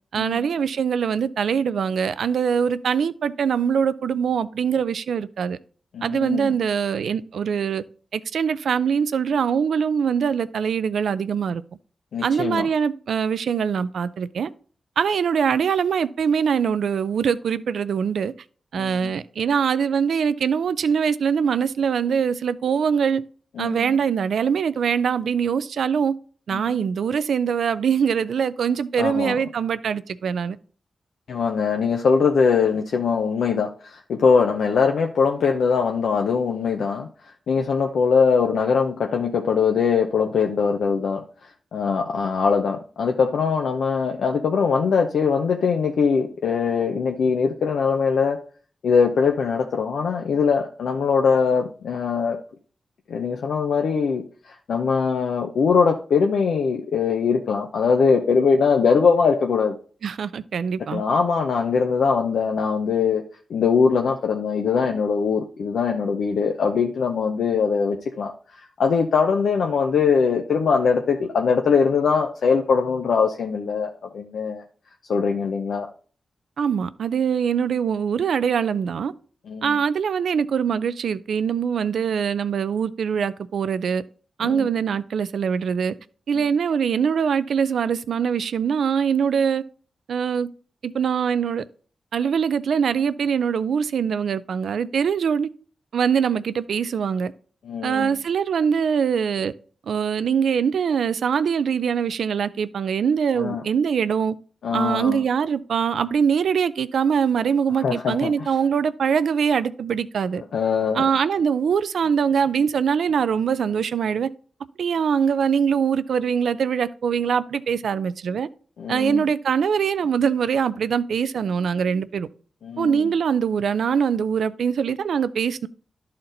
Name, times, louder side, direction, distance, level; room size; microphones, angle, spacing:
voice 1, 0.1-5.6 6.0-7.8 8.1-11.6 12.2-14.5 15.0-18.3 18.7-23.2 23.6-26.1 26.5-30.6 60.0-61.0 76.6-79.1 79.6-84.0 84.4-85.9 86.3-89.6 90.1-90.5 90.8-91.6 92.1-95.5 95.9-97.3 97.8-99.5 99.9-104.3 104.7-110.4 110.9-114.3 114.8-118.5 118.9-122.3 122.8-125.7, right 7 dB, 90° right, 0.4 m, -23 dB
voice 2, 5.9-6.5 12.1-12.7 18.8-19.1 23.6-23.9 26.5-26.7 29.0-29.4 31.3-37.1 37.5-48.4 48.8-52.4 53.1-54.2 54.7-59.8 60.9-63.2 63.5-74.6 75.1-75.9 79.5-79.8 84.4-84.7 86.3-86.5 97.6-98.2 103.3-103.6 104.6-105.2 107.8-108.5 110.5-111.1 118.8-119.2 122.6-123.1, left 5 dB, 90° left, 0.6 m, -22 dB
11.5 x 4.3 x 3.9 m
cardioid pair, 65°, 0 cm